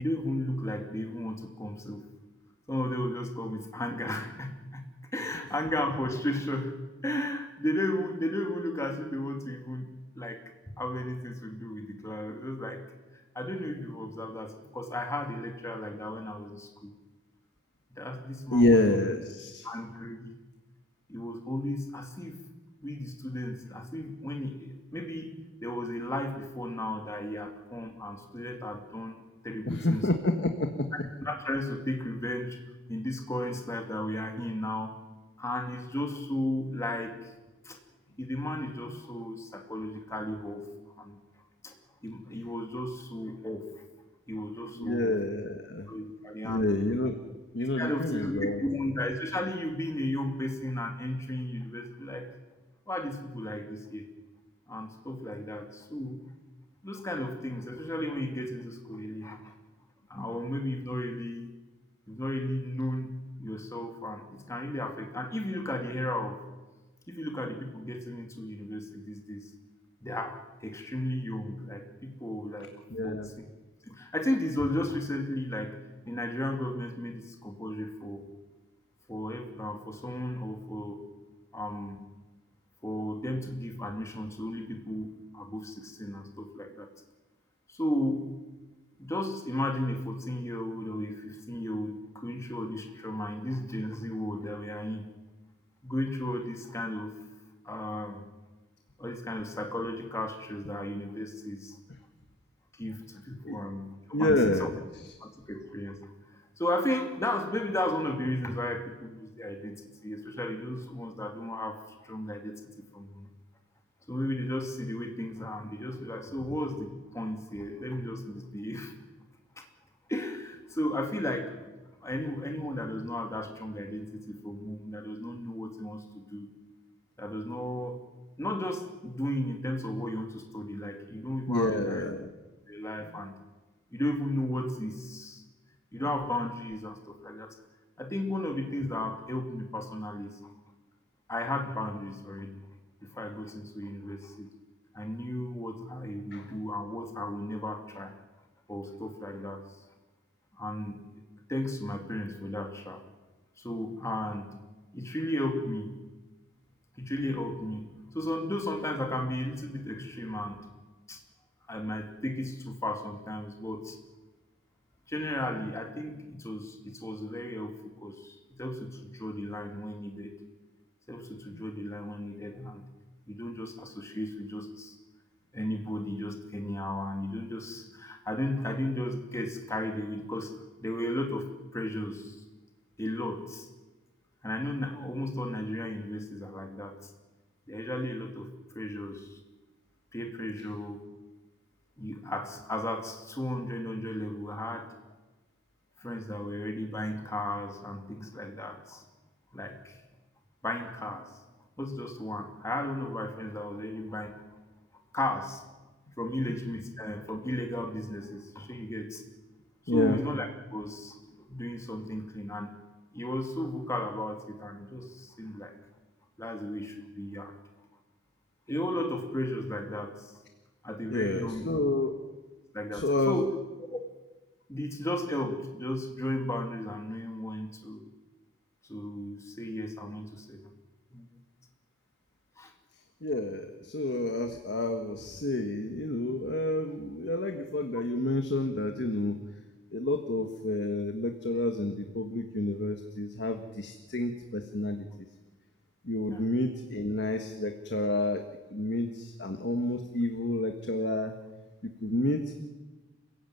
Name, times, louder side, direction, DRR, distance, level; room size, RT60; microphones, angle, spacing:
voice 1, 0.0-2.0 2.7-6.8 7.0-12.8 13.1-16.9 17.9-19.0 19.6-20.3 21.1-22.4 22.8-25.3 25.6-30.1 30.9-32.6 32.9-35.0 35.4-37.3 37.6-37.8 38.2-40.6 41.0-41.2 41.6-41.8 42.0-43.8 44.3-45.2 45.9-46.6 47.6-52.3 52.9-54.0 54.7-56.2 56.8-59.5 60.1-61.5 62.1-66.4 67.1-69.5 70.0-72.7 73.0-73.3 73.8-75.8 76.1-78.3 79.1-81.0 81.5-82.0 82.8-86.9 87.7-88.3 89.0-95.0 95.8-97.2 97.6-98.2 99.0-101.8 102.8-104.3 104.6-104.7 105.2-112.5 112.9-113.3 114.1-118.9 119.6-119.7 120.1-121.6 122.0-126.5 127.2-128.0 128.4-132.0 132.7-133.4 133.9-135.4 135.9-137.6 138.0-140.4 141.3-142.6 143.0-144.5 144.9-148.1 148.7-149.6 150.5-151.2 151.5-153.0 153.6-154.5 154.9-155.9 157.0-160.6 161.1-161.2 161.7-164.0 165.1-170.3 171.1-172.8 173.3-175.0 175.5-182.4 183.0-183.7 184.4-187.0 187.7-188.5 188.7-189.4 190.1-191.1 192.0-194.9 196.0-199.0 199.5-200.0 200.6-201.3 201.8-204.4 205.1-205.6 206.2-209.2 209.9-212.7 213.1-215.7 216.4-217.5 218.7-220.3 220.8-221.6 222.7-224.2 224.7-228.1 228.9-230.7 231.1-231.3 232.6-232.7 246.3-246.4, left 1 dB, 15° left, 4 dB, 2.3 m, -35 dB
voice 2, 18.5-19.7 29.7-30.9 44.8-45.9 46.4-47.1 47.5-48.6 72.9-73.3 103.4-103.6 104.1-104.7 131.5-132.3 133.0-133.1 146.3-146.4 171.5-171.6 209.9-210.2 221.1-222.1 222.9-223.4 233.2-239.4 239.9-245.1 246.0-248.4 248.7-251.3 252.0-252.7, left 1 dB, 65° left, 6 dB, 1.6 m, -29 dB
28.0 x 16.0 x 9.4 m, 1.2 s
head